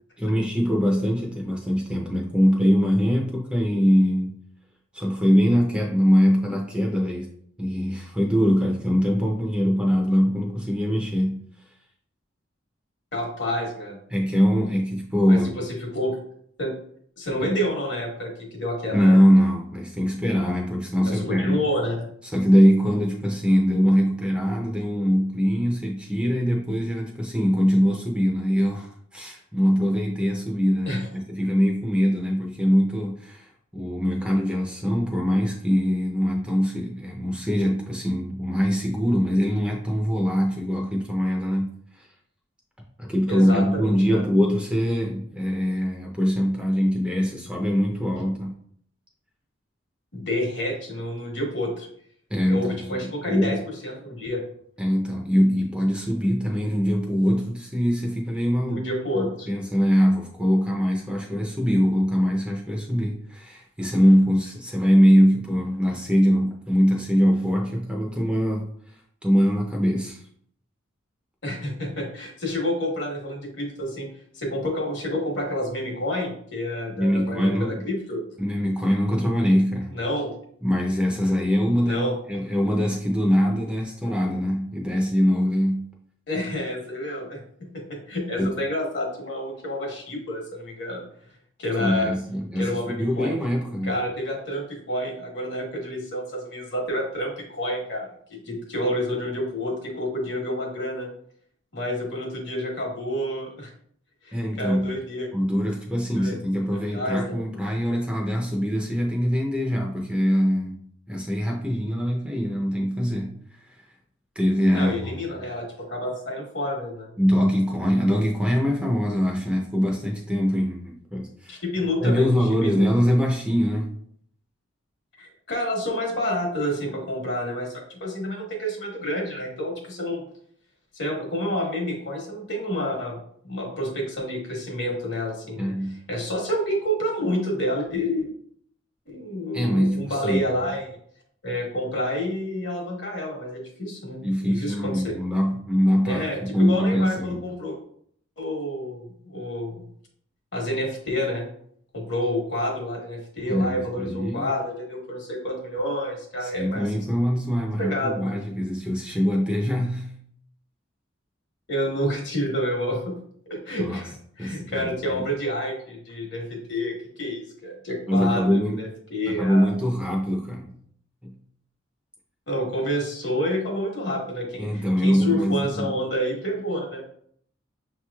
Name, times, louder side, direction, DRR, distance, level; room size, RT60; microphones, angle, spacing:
voice 1, 0.2-4.4 4.9-7.3 7.6-11.4 14.1-15.5 17.4-17.6 18.9-21.6 22.2-41.7 41.9-42.1 43.0-48.5 52.3-53.6 54.8-58.8 59.1-68.6 69.2-70.2 77.0-77.8 78.4-79.9 80.6-85.9 88.4-88.6 91.8-93.9 104.3-105.0 105.3-113.3 114.4-115.4 117.2-121.6 122.0-123.9 135.6-136.0 139.5-140.4 144.2-147.4 153.5-154.5 156.4-160.1 163.8-164.0 164.4-165.2 168.1-168.8 169.3-170.7 171.2-171.3 174.6-175.9, equal, 5° right, 0 dB, 0.5 m, -23 dB
voice 2, 13.1-14.0 15.3-16.2 16.6-16.7 17.2-19.2 21.1-22.1 30.8-31.0 43.3-44.2 48.1-48.2 50.1-51.9 52.5-53.6 53.8-54.4 58.7-59.5 71.4-74.1 74.3-78.2 79.9-80.3 81.8-82.1 86.3-87.4 87.7-91.0 91.6-92.1 92.5-93.3 93.8-101.1 101.7-103.7 104.2-105.3 106.2-106.3 106.7-107.3 114.7-117.1 121.5-122.8 125.2-130.2 130.9-133.2 133.4-135.7 136.1-138.3 139.1-141.0 141.4-145.1 146.0-147.8 148.4-149.9 150.5-151.5 151.9-157.0 157.8-158.4 161.7-163.1 163.5-164.1 164.4-169.7 172.5-177.0, left 1 dB, 60° left, -1 dB, 1.2 m, -29 dB
6.4 x 3.0 x 2.3 m, 0.64 s
head